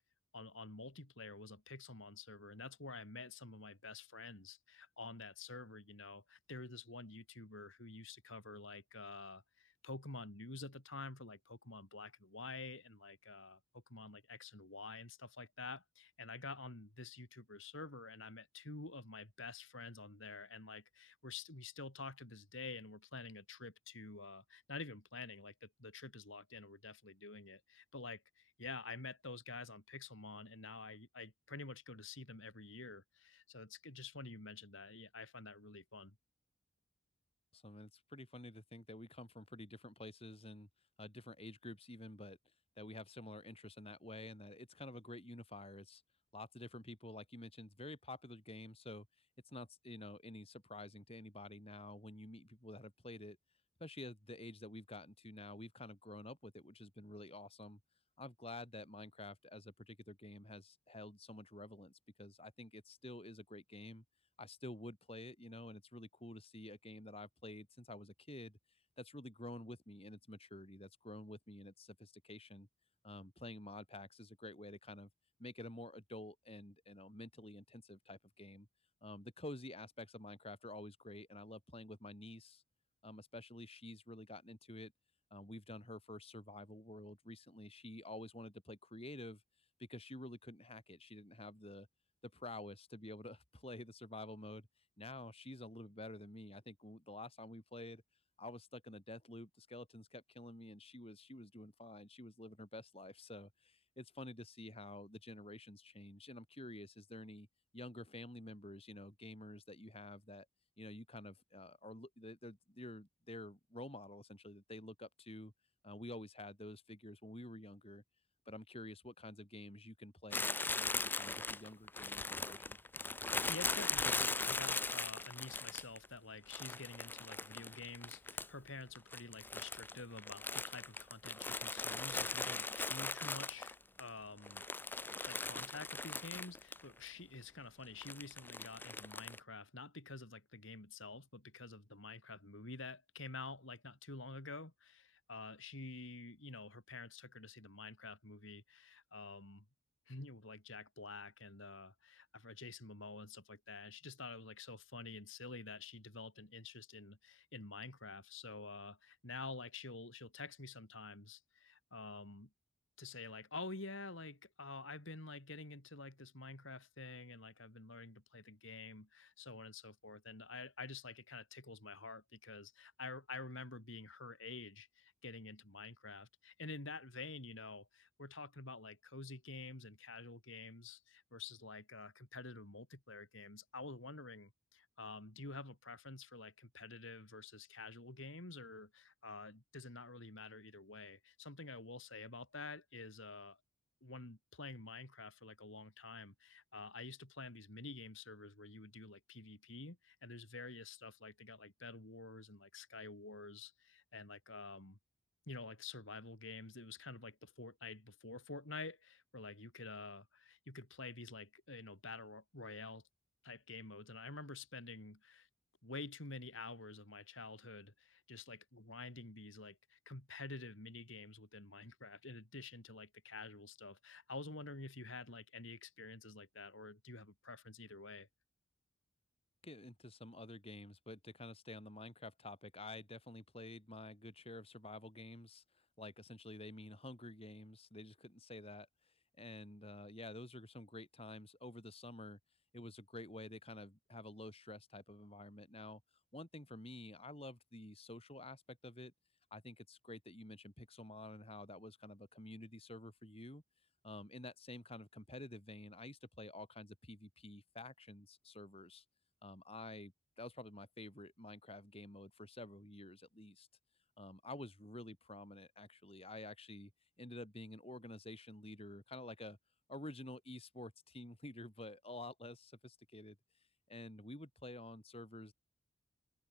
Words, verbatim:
on on multiplayer was a Pixelmon server, and that's where I met some of my best friends on that server. You know, there was this one YouTuber who used to cover like uh Pokemon news at the time for like Pokemon Black and White and like uh Pokemon like X and Y and stuff like that. And I got on this YouTuber server and I met two of my best friends on there, and like we're st- we still talk to this day, and we're planning a trip to uh not even planning, like the, the trip is locked in and we're definitely doing it. But like, yeah, I met those guys on Pixelmon, and now I, I pretty much go to see them every year. So it's just funny you mentioned that. Yeah, I find that really fun. Awesome. And it's pretty funny to think that we come from pretty different places and uh, different age groups even, but that we have similar interests in that way, and that it's kind of a great unifier. It's lots of different people. Like you mentioned, it's a very popular game, so it's not, you know, any surprising to anybody now when you meet people that have played it, especially at the age that we've gotten to now. We've kind of grown up with it, which has been really awesome. I'm glad that Minecraft as a particular game has held so much relevance, because I think it still is a great game. I still would play it, you know, and it's really cool to see a game that I've played since I was a kid that's really grown with me in its maturity, that's grown with me in its sophistication. Um, playing mod packs is a great way to kind of make it a more adult and, you know, mentally intensive type of game. Um, the cozy aspects of Minecraft are always great, and I love playing with my niece, um, especially. She's really gotten into it. Um, we've done her first survival world recently. She always wanted to play creative because she really couldn't hack it. She didn't have the the prowess to be able to play the survival mode. Now she's a little bit better than me. I think the last time we played, I was stuck in a death loop. The skeletons kept killing me, and she was she was doing fine. She was living her best life. So it's funny to see how the generations change. And I'm curious, is there any younger family members, you know, gamers that you have that, you know, you kind of uh, are they're they're their role model essentially that they look up to? Uh, we always had those figures when we were younger, but I'm curious what kinds of games you can play with the younger gamers. Yes, I got uh, a niece myself that like she's getting into like video games. Her parents are pretty like restrictive about the type of content she consumes. Like, we don't do too much um, like contact with these games. But she it's kind of funny. She recently got into Minecraft, not because of like the game itself, but because of the Minecraft movie that came out like not too long ago. Uh, she, you know, her parents took her to see the Minecraft movie. Um, you know, like Jack Black and uh Jason Momoa and stuff like that. And she just thought it was like so funny and silly that she developed an interest in in Minecraft. So uh now like she'll she'll text me sometimes um to say like, oh yeah, like uh, I've been like getting into like this Minecraft thing, and like I've been learning to play the game, so on and so forth. And I, I just like, it kind of tickles my heart because I, I remember being her age getting into Minecraft. And in that vein, you know, we're talking about like cozy games and casual games versus like uh, competitive multiplayer games. I was wondering, um, do you have a preference for like competitive versus casual games, or uh, does it not really matter either way? Something I will say about that is uh, when playing Minecraft for like a long time, uh, I used to play on these mini game servers where you would do like PvP, and there's various stuff like they got like Bed Wars and like Sky Wars and like um you know, like the survival games. It was kind of like the Fortnite before Fortnite, where like you could uh you could play these like, you know, battle royale type game modes. And I remember spending way too many hours of my childhood just like grinding these like competitive mini games within Minecraft in addition to like the casual stuff. I was wondering if you had like any experiences like that, or do you have a preference either way? Get into some other games, but to kind of stay on the Minecraft topic, I definitely played my good share of survival games. Like essentially, they mean Hunger Games. They just couldn't say that. And uh, yeah, those are some great times over the summer. It was a great way to kind of have a low stress type of environment. Now, one thing for me, I loved the social aspect of it. I think it's great that you mentioned Pixelmon and how that was kind of a community server for you. Um, in that same kind of competitive vein, I used to play all kinds of PvP factions servers. Um, I that was probably my favorite Minecraft game mode for several years at least. Um, I was really prominent actually. I actually ended up being an organization leader, kind of like a original esports team leader, but a lot less sophisticated. And we would play on servers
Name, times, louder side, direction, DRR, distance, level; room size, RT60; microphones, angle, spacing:
voice 1, 0.3-36.1 123.1-134.6 135.2-149.6 150.1-162.5 163.0-193.6 194.0-205.0 205.5-213.0 213.4-215.5 215.8-228.3, left 3 dB, 75° left, 2.9 m, -49 dB
voice 2, 37.5-40.7 41.0-42.4 42.8-46.0 46.3-49.1 49.5-53.4 53.8-57.8 58.2-64.0 64.4-68.6 69.0-72.7 73.0-75.1 75.4-78.7 79.0-82.6 83.0-84.9 85.3-89.4 89.8-91.9 92.2-94.7 95.0-98.0 98.4-107.5 107.7-110.5 110.8-115.5 115.8-118.0 118.5-122.8 229.6-238.9 239.4-242.4 242.7-246.0 246.3-249.1 249.5-253.6 254.0-259.0 259.4-263.7 264.2-266.9 267.2-269.6 269.9-273.4 273.9-275.5, left 1 dB, 30° left, 4.1 m, -50 dB
Crumpling crinkling, 120.3-126.1 126.5-128.7 129.0-134.0 134.4-136.8 137.1-137.2 138.0-139.4, left 3 dB, 10° left, 0.5 m, -39 dB
open air
head